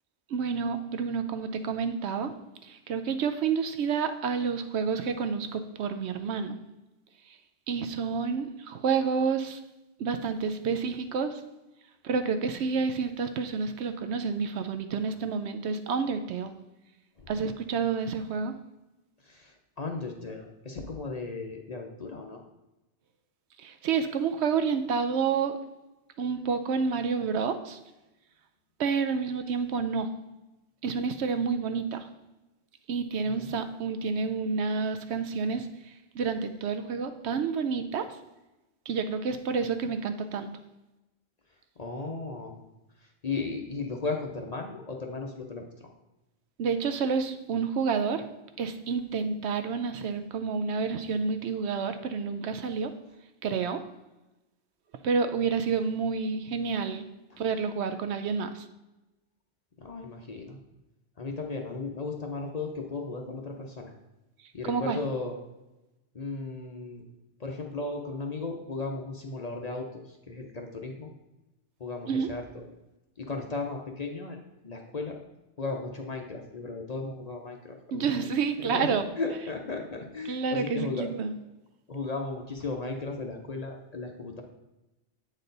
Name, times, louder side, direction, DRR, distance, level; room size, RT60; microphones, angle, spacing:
voice 1, 0.3-2.3 2.6-6.6 7.7-9.6 10.0-11.4 12.0-16.5 17.3-18.5 23.6-25.6 26.2-27.8 28.8-30.1 30.8-32.1 32.9-35.7 36.1-38.1 38.9-40.5 46.6-48.2 48.6-52.9 53.4-53.8 55.0-57.0 57.4-58.6 64.6-65.0 72.1-72.3 77.9-79.1 80.3-81.3, right 5 dB, 70° right, 8 dB, 0.8 m, -29 dB
voice 2, 19.2-22.4 33.2-33.6 41.8-42.6 43.2-45.9 57.3-57.4 59.8-60.6 61.2-63.9 64.5-65.4 66.1-67.0 67.4-69.9 70.3-71.1 71.8-72.7 73.2-75.2 75.6-78.3 78.6-78.9 79.2-81.1 81.9-84.4, left 3 dB, 40° left, 2 dB, 0.7 m, -36 dB
8.2 x 4.2 x 3.9 m, 0.99 s
omnidirectional pair, 1.2 m